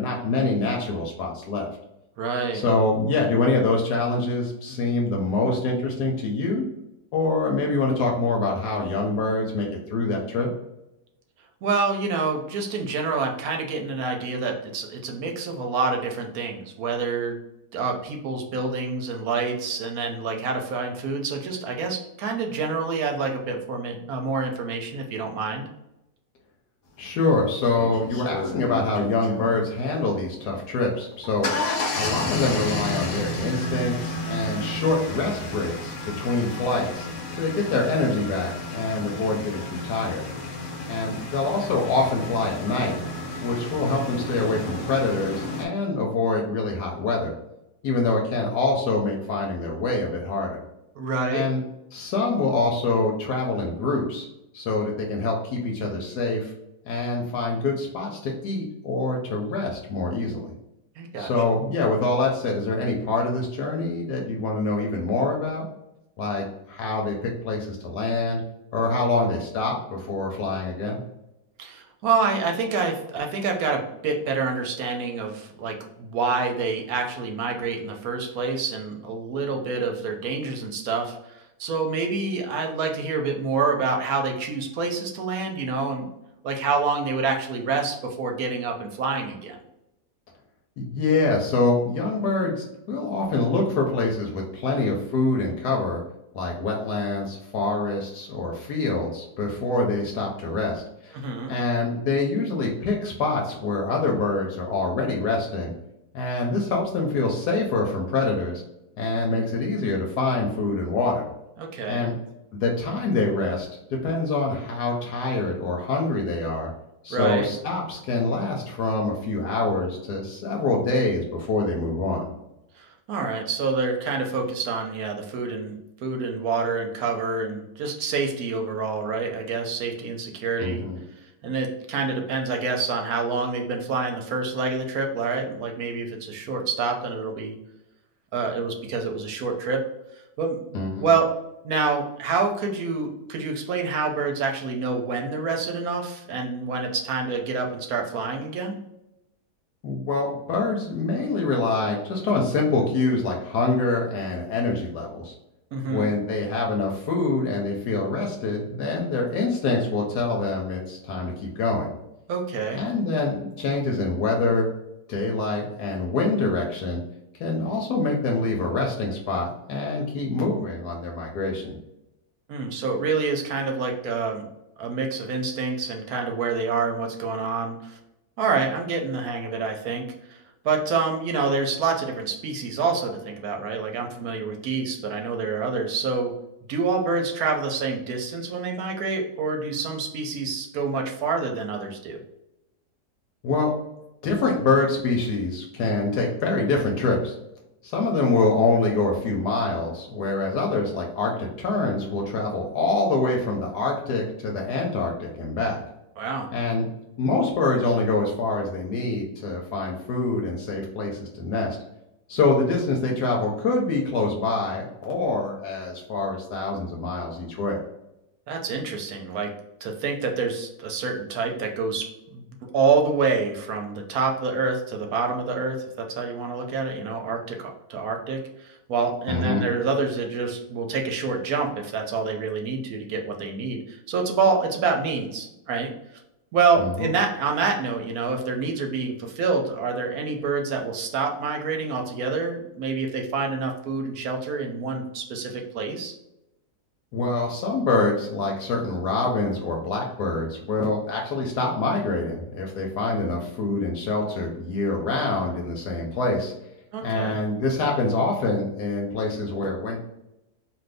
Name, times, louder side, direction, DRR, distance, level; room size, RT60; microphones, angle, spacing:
voice 1, 0.0-1.7 2.5-6.6 7.1-10.5 27.0-31.5 31.9-37.1 37.3-40.3 40.9-43.0 43.4-47.3 47.8-50.6 51.3-51.6 51.9-54.3 54.5-56.5 56.9-60.5 61.2-65.7 66.2-68.4 68.7-71.0 90.8-96.0 96.3-101.2 101.5-105.7 106.1-108.6 109.0-111.3 111.9-112.1 112.5-116.7 117.0-122.3 130.6-131.0 140.7-141.1 149.8-155.3 155.9-161.9 162.7-164.7 165.1-167.0 167.4-171.8 193.4-193.7 194.2-197.3 197.8-205.8 206.5-206.9 207.2-211.8 212.3-217.8 229.3-229.6 236.8-237.1 247.1-256.5 257.0-260.0, left 3 dB, 80° left, 0 dB, 1.2 m, -25 dB
voice 2, 2.2-2.7 11.6-17.4 17.7-25.7 51.0-51.4 61.0-61.3 71.6-86.1 86.4-89.6 101.1-101.5 111.6-112.1 117.1-117.5 122.8-125.8 126.0-130.8 131.4-137.5 138.3-139.8 140.1-141.3 141.6-148.8 155.7-156.1 162.3-162.8 172.5-174.4 174.8-178.0 178.4-180.4 180.6-186.3 186.7-192.2 206.2-206.5 218.5-219.5 219.8-235.9 236.5-246.1 256.9-257.4, right 4 dB, 70° right, 3 dB, 1.0 m, -27 dB
sound 1, 27.1-27.2 27.7-29.6 31.0-45.7, left 2 dB, 65° left, 1.0 m, -31 dB
2.6 x 2.6 x 3.3 m, 0.87 s
omnidirectional pair, 1.7 m